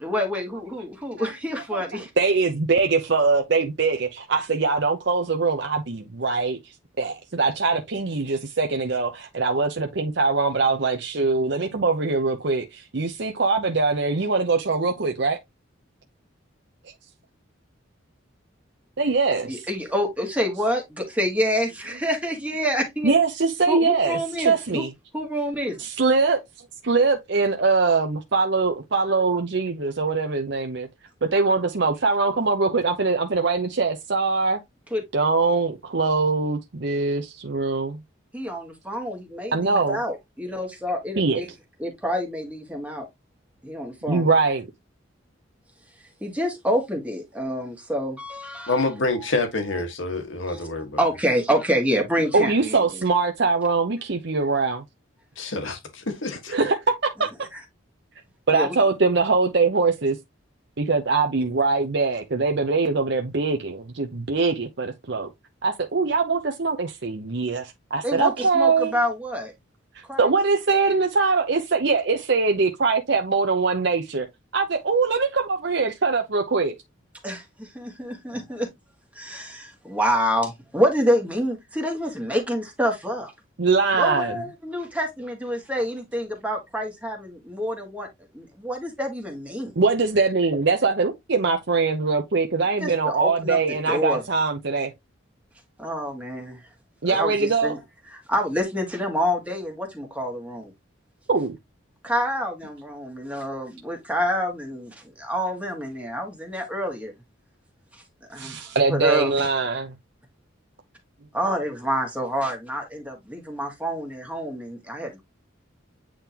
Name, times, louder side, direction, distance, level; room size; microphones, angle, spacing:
voice 1, 0.0-2.1 19.5-23.1 23.7-24.8 25.1-25.8 34.9-35.0 38.3-41.5 41.8-43.1 43.6-44.3 46.2-48.8 50.5-50.7 51.0-53.0 57.5-57.6 58.5-58.9 68.0-69.5 70.1-70.3 77.2-78.7 79.1-83.3 83.9-88.1 88.3-89.8 92.8-94.2 95.8-96.6 97.0-97.8 98.1-100.7 102.0-107.1 107.9-108.0 108.3-109.5 111.3-115.2, equal, 5° right, 1.7 m, -27 dB
voice 2, 2.2-6.6 7.0-15.4 19.0-19.6 23.0-24.9 25.8-26.4 26.8-30.9 31.2-34.6 35.1-38.0 39.5-40.0 41.2-41.4 44.1-44.6 52.3-54.8 56.5-57.3 58.5-60.2 60.8-65.3 65.6-68.9 70.2-74.3 74.5-76.8 83.6-84.3 89.8-94.9 97.0-97.8 101.3-101.5 108.4-109.9, right 4 dB, 60° right, 0.8 m, -22 dB
voice 3, 48.7-51.0 55.4-56.6, left 2 dB, 75° left, 1.5 m, -27 dB
8.7 x 3.7 x 2.9 m
head